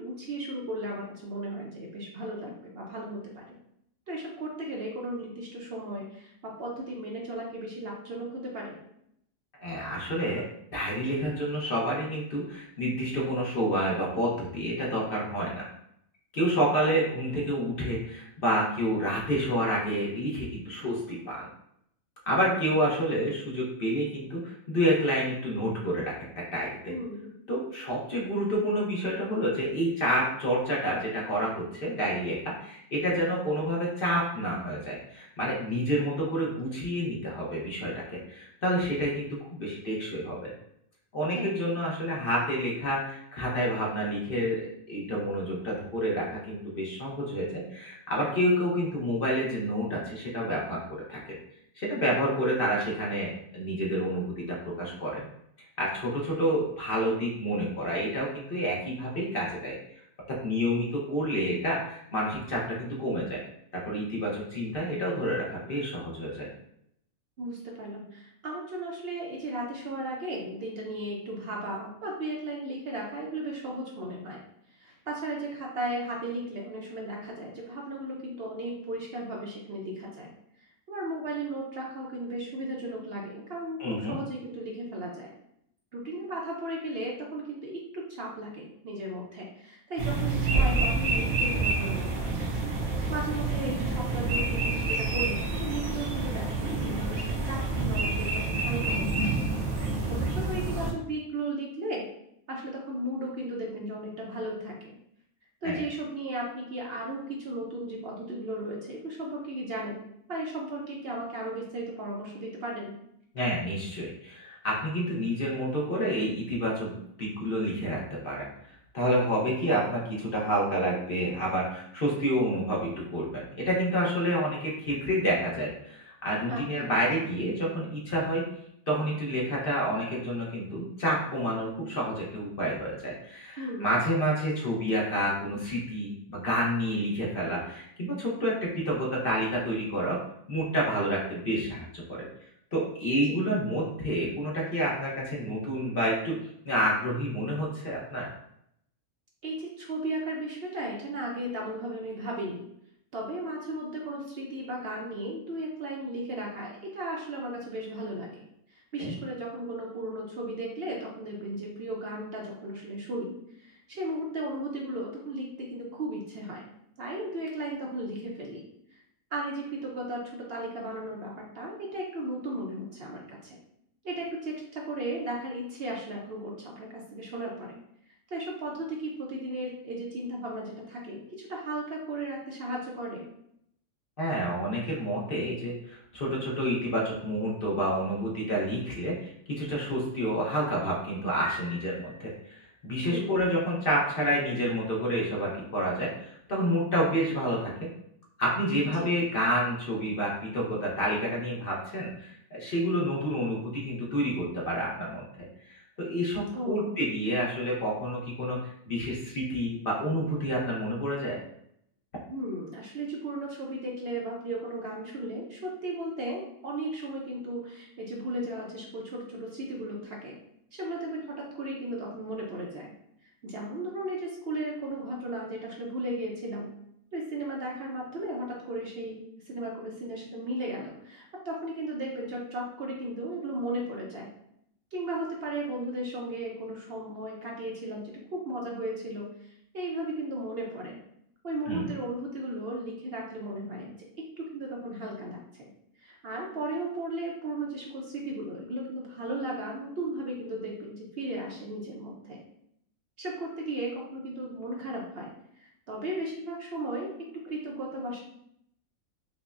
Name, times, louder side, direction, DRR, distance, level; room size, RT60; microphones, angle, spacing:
voice 1, 0.0-3.6 4.1-8.8 26.9-27.3 41.3-41.6 67.4-74.4 74.8-80.3 80.6-85.3 85.9-92.7 93.1-99.3 99.7-102.0 102.5-105.0 105.6-112.9 126.5-126.9 133.6-134.0 143.2-143.4 149.4-152.6 153.1-158.4 158.9-166.6 167.0-168.6 168.9-169.0 169.3-173.6 174.0-177.8 178.3-183.2 193.0-193.4 198.8-199.1 206.5-206.9 212.3-220.4 220.7-222.9 223.4-226.7 227.1-234.3 234.9-241.0 241.4-245.7 246.0-252.4 253.2-255.3 255.6-257.1 257.5-258.2, right 1 dB, 60° right, -2 dB, 0.7 m, -35 dB
voice 2, 9.6-10.4 10.7-15.6 16.3-21.4 22.3-26.9 27.5-40.5 41.1-51.2 51.8-55.3 55.8-59.8 60.3-63.4 63.7-66.5 83.8-84.2 105.6-105.8 113.3-118.5 118.9-128.4 128.9-140.2 140.5-142.3 142.7-146.4 146.6-148.3 159.0-159.1 184.2-197.9 198.4-205.2 205.7-211.4 241.7-241.9, equal, 50° left, -3 dB, 0.9 m, -29 dB
sound 1, 90.0-100.9, right 3 dB, 90° right, 1.2 m, -28 dB
Piano, 191.4-192.9, left 2 dB, 75° left, 1.7 m, -44 dB
5.1 x 2.1 x 2.4 m, 0.72 s
omnidirectional pair, 1.4 m